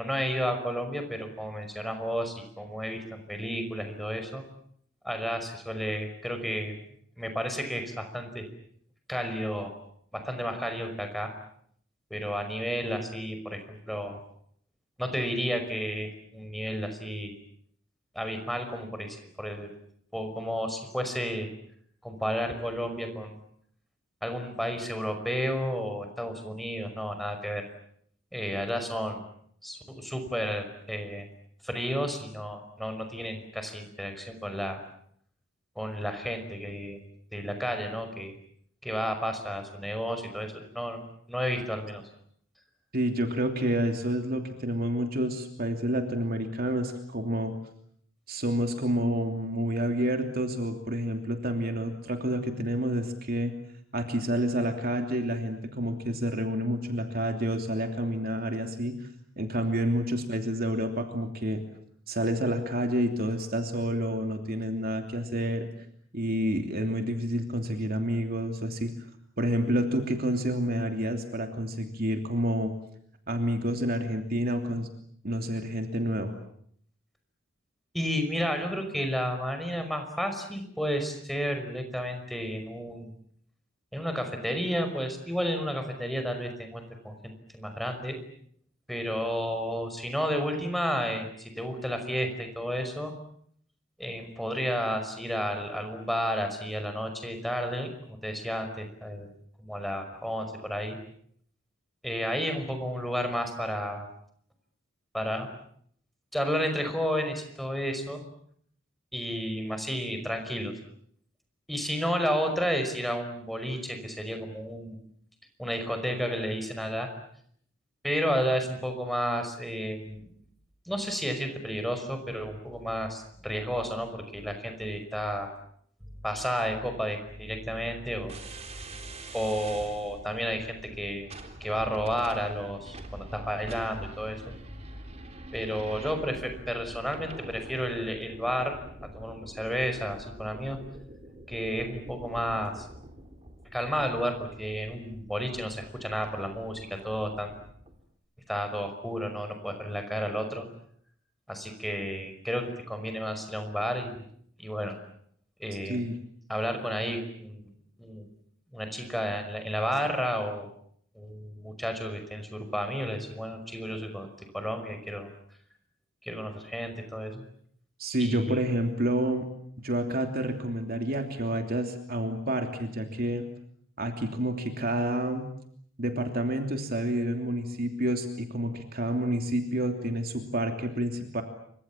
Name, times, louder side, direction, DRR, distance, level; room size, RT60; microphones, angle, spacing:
voice 1, 0.0-4.4 5.0-6.8 7.2-8.5 9.1-9.7 10.1-11.3 12.1-14.2 15.0-17.3 18.2-19.7 20.1-21.5 22.0-23.4 24.2-27.6 28.3-29.3 29.6-31.3 31.6-34.8 35.8-37.0 37.3-38.3 38.8-41.0 41.3-42.0 77.9-83.1 83.9-87.1 87.5-88.2 88.9-93.1 94.0-99.3 99.6-101.0 102.0-104.1 105.1-105.5 106.3-108.2 109.1-110.7 111.7-115.0 115.6-117.1 118.0-120.3 120.9-125.5 126.2-128.4 129.3-131.3 131.6-134.6 135.5-138.7 139.0-140.8 141.5-142.9 143.7-147.5 148.5-150.7 151.5-154.2 154.6-155.0 155.6-156.0 156.5-157.7 158.0-158.3 158.7-160.7 161.2-164.3 164.5-165.3 166.2-167.4 168.2-168.6, equal, ahead, 5 dB, 5.5 m, -32 dB
voice 2, 42.9-47.5 48.3-53.5 53.9-59.1 59.4-61.6 62.1-65.7 66.1-68.9 69.4-72.7 73.3-74.9 75.2-76.4 155.9-156.2 168.0-169.5 169.8-173.5 174.0-175.5 176.0-181.4, equal, 50° right, 5 dB, 3.0 m, -29 dB
sound 1, 128.3-148.0, right 2 dB, 35° right, 3.6 m, -46 dB
29.0 x 25.5 x 7.4 m, 0.65 s
head